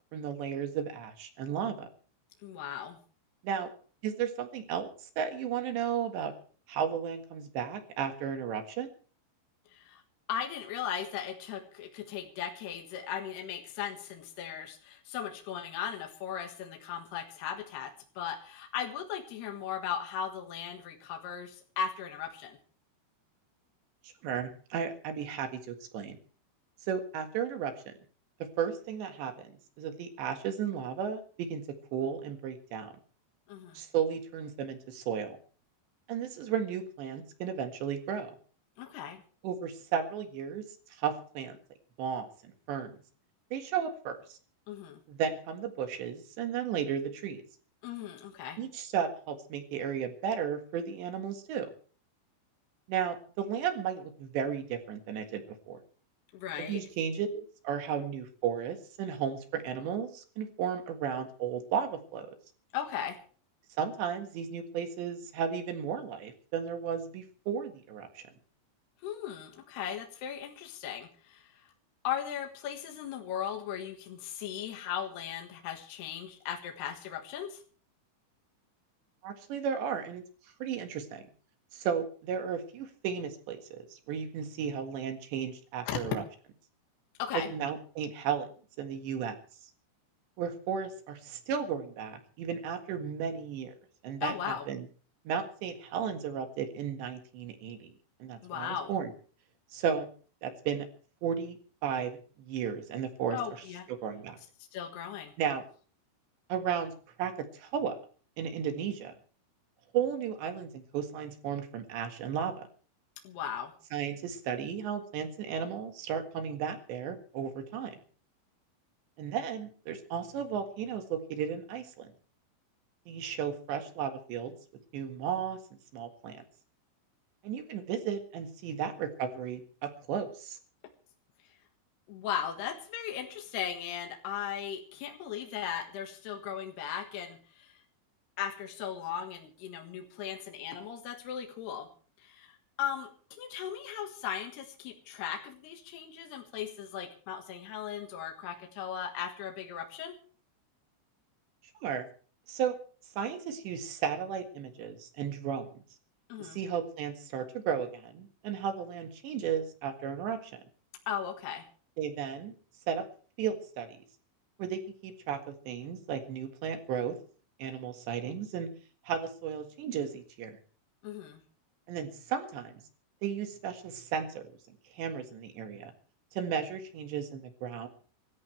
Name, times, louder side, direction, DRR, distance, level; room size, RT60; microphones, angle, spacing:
voice 1, 0.1-1.9 3.4-3.7 4.0-4.9 5.2-6.3 6.7-8.9 24.2-26.2 26.9-27.9 28.4-29.5 29.8-31.6 31.9-32.9 33.8-35.4 36.1-38.4 39.4-40.6 40.9-41.6 42.0-43.0 43.5-44.4 45.1-47.4 48.6-51.7 52.9-55.8 56.7-62.3 63.8-68.2 79.2-80.2 80.6-81.2 81.7-86.2 87.3-88.5 88.8-89.4 90.4-93.7 94.0-94.9 95.3-97.9 98.2-99.1 99.7-100.1 100.4-100.9 101.2-103.4 103.9-104.4 105.4-105.6 106.5-106.9 107.2-108.0 108.4-109.1 109.9-112.7 113.9-118.0 119.2-122.1 123.1-124.5 124.9-125.6 125.9-126.4 127.4-130.6 151.8-152.1 152.5-152.8 153.2-155.7 156.4-160.6 162.0-162.5 162.9-163.1 163.4-164.0 164.6-167.2 167.6-168.7 169.1-170.6 171.9-172.8 173.2-175.9 176.3-177.9, right 7 dB, 70° right, 6 dB, 3.8 m, -34 dB
voice 2, 2.4-3.0 9.7-10.0 10.3-22.6 33.5-33.8 38.8-39.2 44.7-45.0 47.8-48.6 56.3-56.8 62.7-63.2 69.0-71.7 72.0-77.6 85.9-86.0 87.2-87.5 94.2-94.6 98.4-98.9 103.3-103.9 104.7-105.3 113.2-113.7 132.1-137.7 138.4-141.9 142.2-150.1 156.3-156.6 161.1-161.6 171.0-171.4, left 9 dB, 65° left, 2 dB, 3.4 m, -37 dB
25.5 x 14.0 x 3.3 m, 0.42 s
omnidirectional pair, 5.5 m